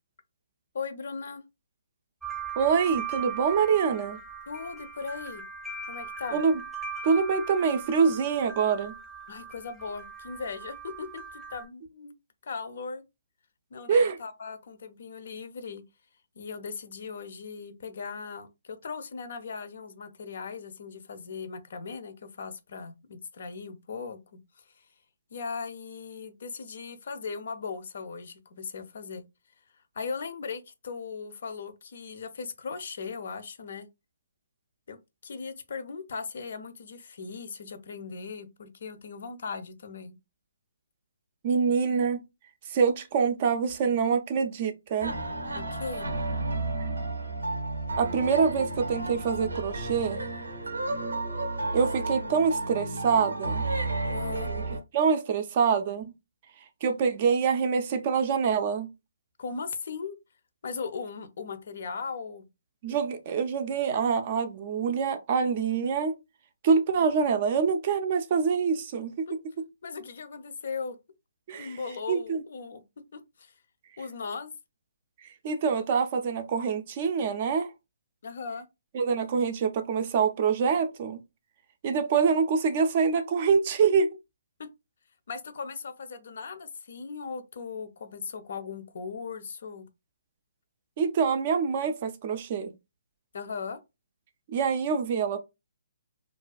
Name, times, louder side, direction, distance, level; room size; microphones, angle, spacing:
voice 1, 0.7-1.4 4.5-5.4 5.9-6.4 9.3-11.2 11.5-12.1 12.4-13.0 13.7-15.8 16.4-24.4 24.8-24.9 25.3-29.2 29.9-33.9 34.9-40.1 45.5-46.1 54.1-54.5 59.4-60.2 60.6-62.5 69.3-69.4 69.8-71.0 71.6-72.8 73.1-73.5 74.0-74.5 78.2-78.7 85.3-89.9 93.3-93.8, left 5 dB, 60° left, 0.5 m, -38 dB
sound 1, 2.2-11.7, right 7 dB, 5° right, 0.7 m, -39 dB
voice 2, 2.6-4.2 6.3-6.6 7.0-8.9 13.9-14.2 41.4-42.2 42.7-45.2 48.0-50.2 51.7-53.6 54.9-56.0 56.8-58.9 62.8-66.2 66.6-69.3 71.5-71.7 72.1-72.4 75.4-77.7 78.9-81.2 81.8-84.1 91.0-92.7 94.5-95.4, right 6 dB, 40° right, 0.4 m, -25 dB
sound 2, 45.0-54.8, right 2 dB, 90° right, 0.6 m, -32 dB
2.4 x 2.2 x 2.3 m
hypercardioid pair, 145°, 0 cm